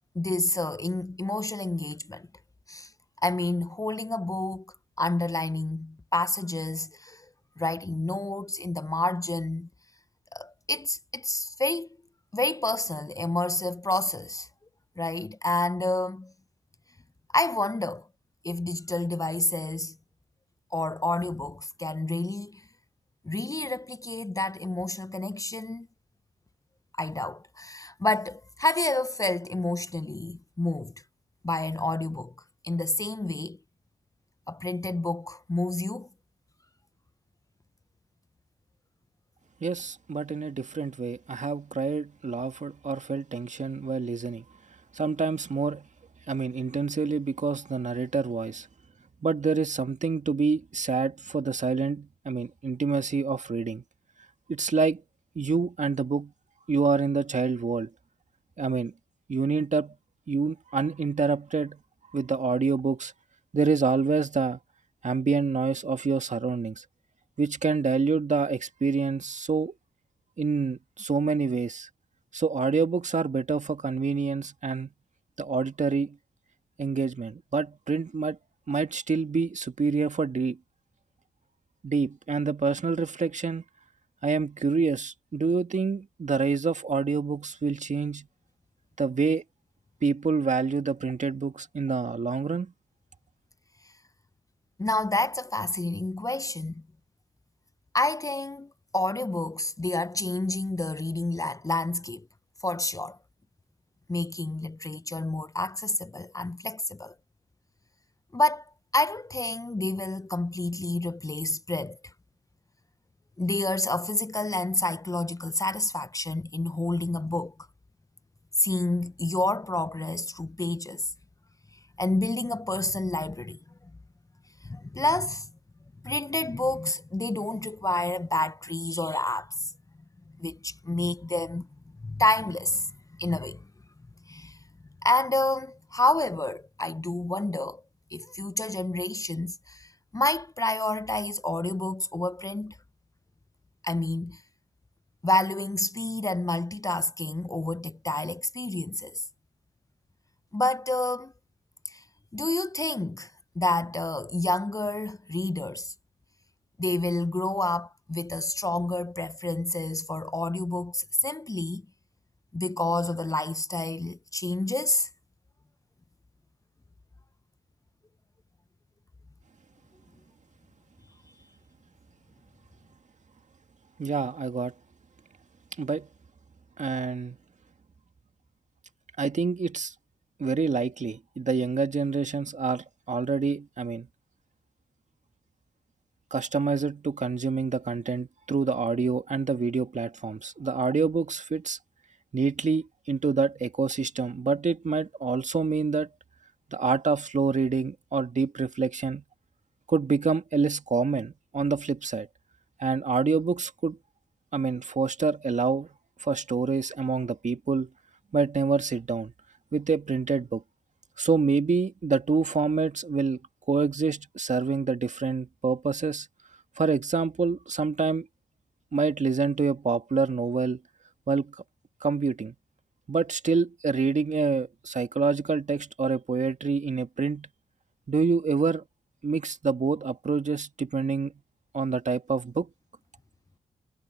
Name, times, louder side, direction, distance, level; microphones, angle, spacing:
voice 1, 0.1-2.3 2.7-2.9 3.2-4.6 5.0-7.2 7.6-9.7 10.3-11.9 12.3-14.5 15.0-16.3 17.3-18.1 18.4-19.9 20.7-22.6 23.2-25.9 27.0-30.9 31.4-32.3 32.6-33.6 34.5-36.1 94.8-96.8 97.9-102.2 102.6-103.2 104.1-107.1 108.3-112.0 113.4-117.5 118.6-121.1 122.0-123.6 124.6-125.5 126.0-129.7 130.4-131.7 132.0-133.6 134.3-134.6 135.0-137.8 138.1-142.8 143.8-144.4 145.2-149.2 150.5-151.3 151.8-152.0 152.3-153.3 153.6-155.9 156.8-161.8 162.5-165.1, left 2 dB, 20° left, 0.8 m, -29 dB
voice 2, 39.6-44.5 44.9-45.9 46.3-48.7 49.2-53.8 54.5-55.0 55.4-56.3 56.7-57.9 58.6-58.9 59.3-60.0 60.3-61.8 62.1-63.1 63.5-64.6 65.0-66.8 67.4-69.7 70.4-71.9 72.3-74.9 75.4-76.2 76.8-78.4 78.7-80.6 81.8-83.6 84.2-88.3 89.0-89.4 90.0-92.7 174.0-174.7 175.8-176.1 176.8-177.4 179.2-179.9 180.4-184.1 186.3-191.8 192.3-196.1 196.7-199.2 199.9-202.3 202.8-204.0 204.5-205.9 206.2-207.9 208.3-209.3 209.7-210.6 211.2-213.4 213.7-216.3 216.8-218.3 218.9-220.8 221.3-221.6 222.0-222.6 223.1-227.5 228.1-228.8 229.2-231.3 231.7-232.7, right 5 dB, 50° right, 1.8 m, -27 dB
cardioid pair, 50°, 16 cm